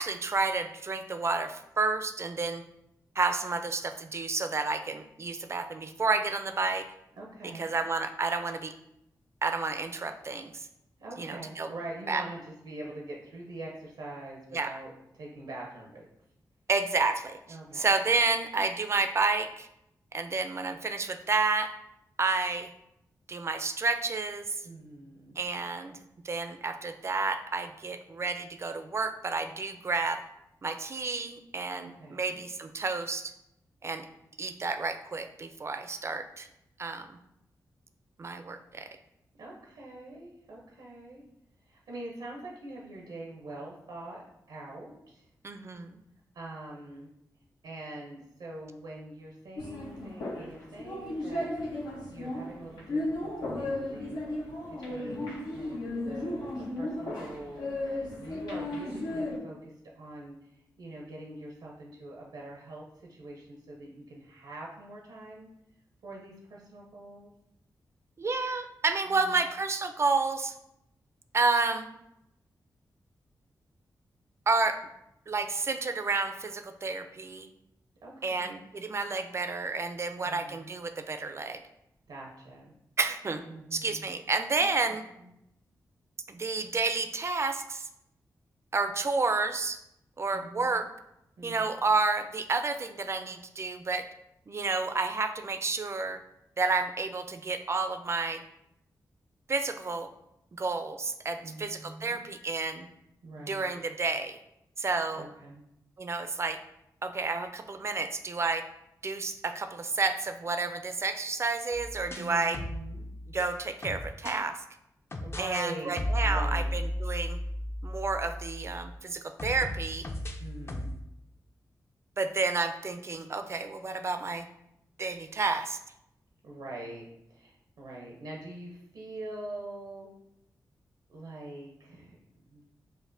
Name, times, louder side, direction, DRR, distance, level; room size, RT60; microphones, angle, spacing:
voice 1, 0.0-2.6 3.2-6.8 7.5-8.7 9.4-10.5 11.2-11.7 12.1-12.2 14.5-14.7 16.7-17.4 17.7-19.7 20.1-21.7 22.2-22.7 23.3-24.5 25.4-26.0 26.2-30.2 30.6-33.3 33.8-34.1 34.4-36.5 36.8-37.1 38.2-38.9 45.4-46.0 68.2-70.5 71.3-71.9 74.5-74.8 75.3-77.5 78.2-81.6 83.0-83.4 83.7-85.0 86.3-87.9 88.7-89.8 90.2-90.9 91.4-94.0 94.5-96.2 96.6-98.4 99.5-100.1 100.6-102.9 103.5-104.4 104.8-105.3 106.0-106.6 107.0-108.6 109.0-112.6 113.3-114.6 115.4-117.4 117.8-120.1 122.2-124.5 125.0-125.8, right 3 dB, 40° right, 8 dB, 0.3 m, -30 dB
voice 2, 7.1-7.7 11.0-16.1 17.5-17.9 24.6-25.4 31.7-32.4 39.4-41.2 41.6-45.3 46.3-47.1 47.6-54.2 54.7-65.5 66.0-67.3 69.1-69.4 78.0-78.7 80.2-80.7 82.1-82.7 83.4-84.1 84.9-85.3 90.3-90.8 91.4-91.7 101.4-102.3 103.2-103.7 105.1-105.6 112.1-113.1 115.2-116.8 120.4-120.9 126.4-130.1 131.1-132.6, right 2 dB, 85° right, -2 dB, 0.6 m, -44 dB
sound 1, 49.6-59.4, left 1 dB, 90° left, 0.8 m, -35 dB
trap intro and main beat, 111.7-114.4 115.1-115.7 116.0-119.0 119.4-121.0, left 1 dB, 35° left, 0.4 m, -35 dB
5.1 x 2.1 x 2.6 m, 0.82 s
cardioid pair, 55°, 7 cm